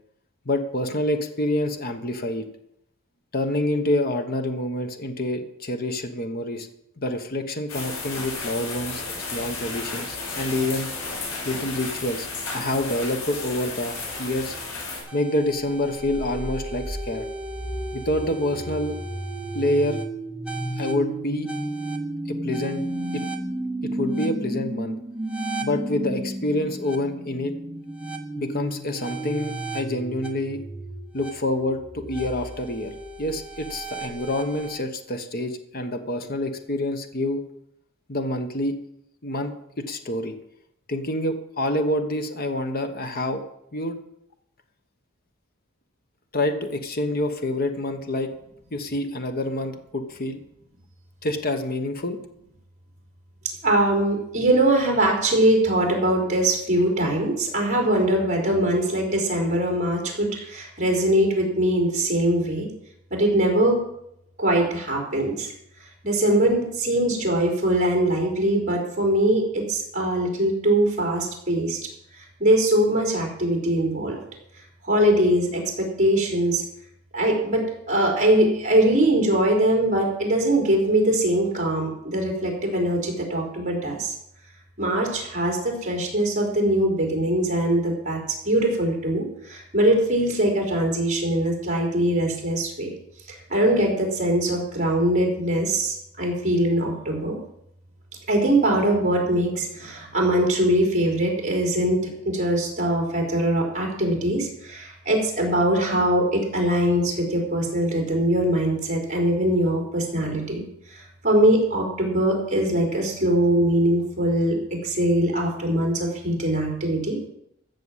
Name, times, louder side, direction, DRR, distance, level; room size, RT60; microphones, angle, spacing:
voice 1, 0.4-2.4 3.3-6.7 7.0-10.9 11.4-12.3 12.5-14.6 15.1-17.3 17.9-19.0 19.5-20.0 20.8-21.5 22.3-22.8 23.1-23.2 23.8-24.9 25.6-27.5 28.4-30.6 31.1-32.9 33.2-37.4 38.1-38.8 39.2-40.4 40.9-43.4 43.7-44.0 46.3-48.3 48.7-50.4 51.2-52.2, left 1 dB, 45° left, 7 dB, 1.2 m, -27 dB
sound 1, 7.7-15.0, left 3 dB, 85° left, 6.3 m, -33 dB
sound 2, 15.1-34.8, right 1 dB, 5° right, 0.9 m, -33 dB
voice 2, 53.6-62.7 63.1-63.8 64.4-65.5 66.0-71.8 72.1-74.2 74.8-76.6 77.1-84.1 84.8-88.2 88.4-92.9 93.3-97.4 98.3-117.2, right 1 dB, 35° right, 0 dB, 4.2 m, -22 dB
14.5 x 6.9 x 7.4 m, 0.77 s
head